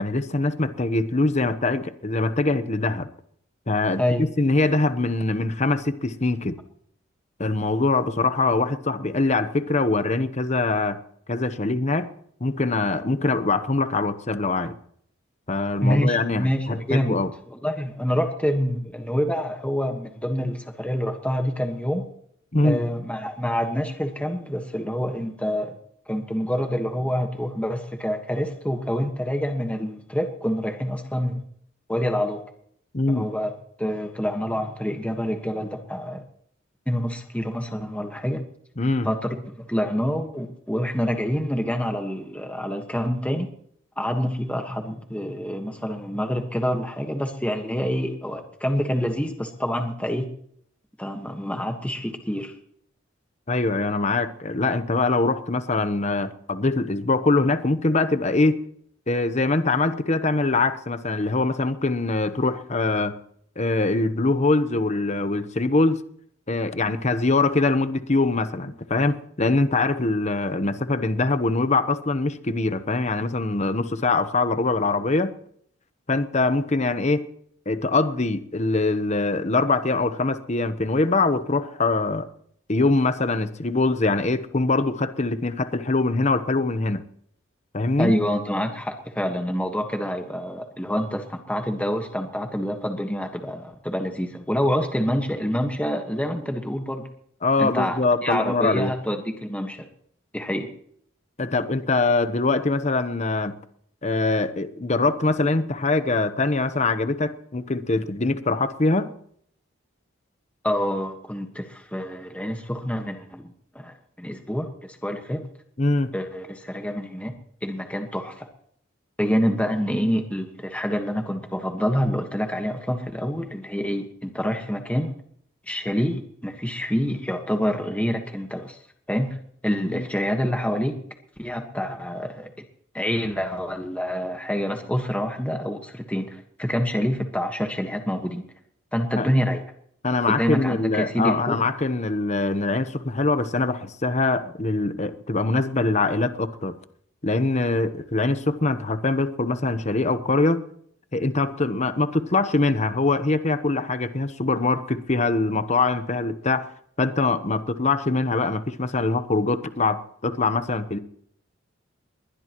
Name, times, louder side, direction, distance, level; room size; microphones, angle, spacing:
voice 1, 0.0-3.1 3.7-6.6 7.4-11.0 11.3-12.1 12.4-14.8 15.5-17.3 22.5-22.8 32.9-33.3 38.8-39.1 53.5-58.6 59.1-63.2 63.6-66.0 66.5-75.3 76.1-77.3 77.7-82.3 82.7-87.0 87.7-88.2 97.4-98.9 101.4-103.6 104.0-109.1 115.8-116.1 129.9-130.0 139.2-139.3 140.0-146.7 147.2-150.6 151.1-156.7 157.0-161.0, left 3 dB, 35° left, 1.0 m, -23 dB
voice 2, 15.8-17.2 17.5-22.1 22.6-25.8 26.1-31.4 31.9-32.4 33.1-33.5 33.8-36.2 36.9-38.4 39.0-39.4 39.7-43.5 44.0-50.3 51.0-52.5 88.0-97.1 97.6-99.9 100.3-100.7 110.6-115.4 116.1-117.3 117.6-118.5 119.2-125.1 125.7-128.8 129.1-129.4 129.6-130.9 131.4-132.5 132.9-138.4 138.9-139.6 140.3-141.5, equal, 5° left, 1.5 m, -27 dB
21.5 x 20.0 x 3.1 m
head